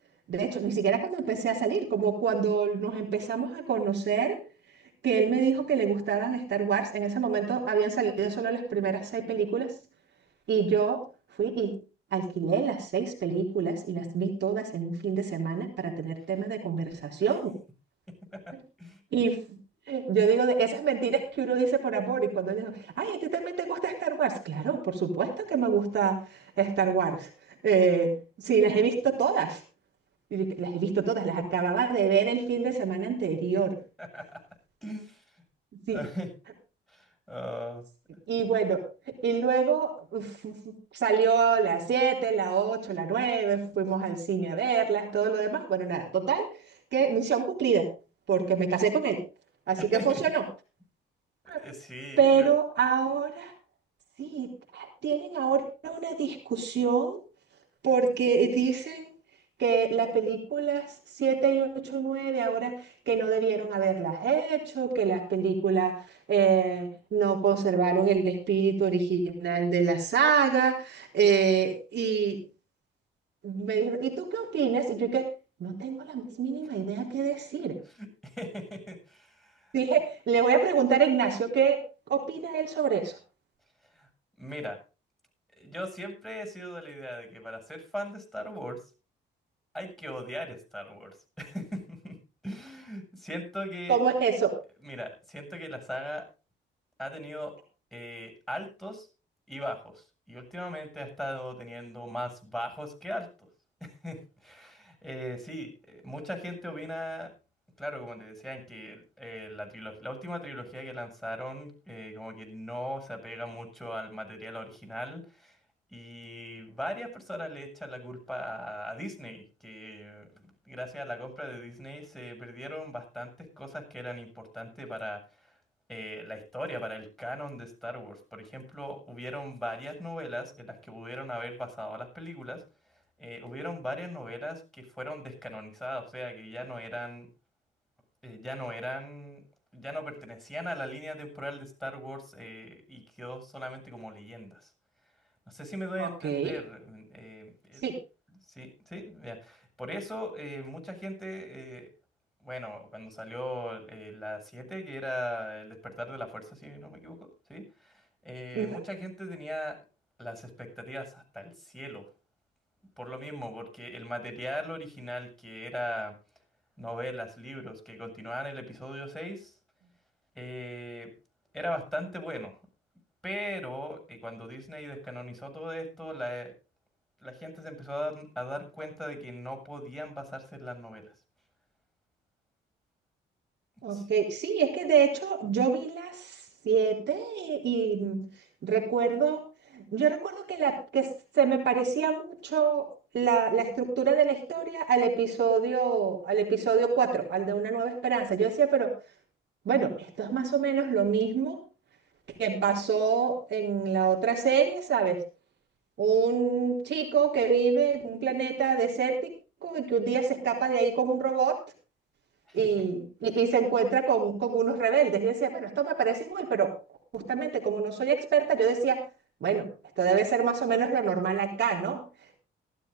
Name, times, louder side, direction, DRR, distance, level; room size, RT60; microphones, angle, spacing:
voice 1, 0.3-4.4 5.0-9.7 10.5-11.0 11.4-11.8 12.1-17.5 19.1-19.6 19.9-26.3 26.6-27.3 27.6-29.6 30.3-33.8 35.7-36.0 38.3-46.5 46.9-47.9 48.3-49.2 49.7-50.4 51.5-51.6 52.2-53.5 54.2-57.2 57.8-59.1 59.6-66.0 66.3-72.4 73.4-75.3 75.6-77.8 79.7-81.8 82.1-83.2 93.9-94.5 146.0-146.5 147.8-147.9 158.5-158.8 183.8-186.4 186.6-188.3 188.6-189.4 189.7-191.1 191.3-198.9 199.7-201.6 202.4-205.2 206.0-209.3 209.6-211.6 212.5-216.7 217.1-219.0 219.4-219.7 220.0-222.0, right 6 dB, 60° right, 0 dB, 4.1 m, -26 dB
voice 2, 18.3-19.0 34.0-34.4 34.8-35.2 35.9-36.3 36.9-37.8 49.9-50.2 51.4-52.5 77.9-79.7 83.9-84.1 84.4-84.8 85.5-88.8 89.7-92.2 92.4-94.0 94.8-96.3 97.0-97.5 97.9-99.1 99.5-103.3 103.8-107.3 107.8-115.6 115.9-125.5 125.9-132.6 133.2-137.3 138.2-139.4 139.7-144.6 145.5-147.8 148.5-151.9 152.4-159.8 160.2-162.1 163.0-166.2 166.8-169.5 170.4-171.1 171.5-172.5 173.2-176.5 177.2-181.1 183.9-184.1 212.5-212.9, equal, ahead, 5 dB, 6.9 m, -39 dB
16.0 x 12.5 x 3.9 m, 0.33 s
cardioid pair, 90°, 20 cm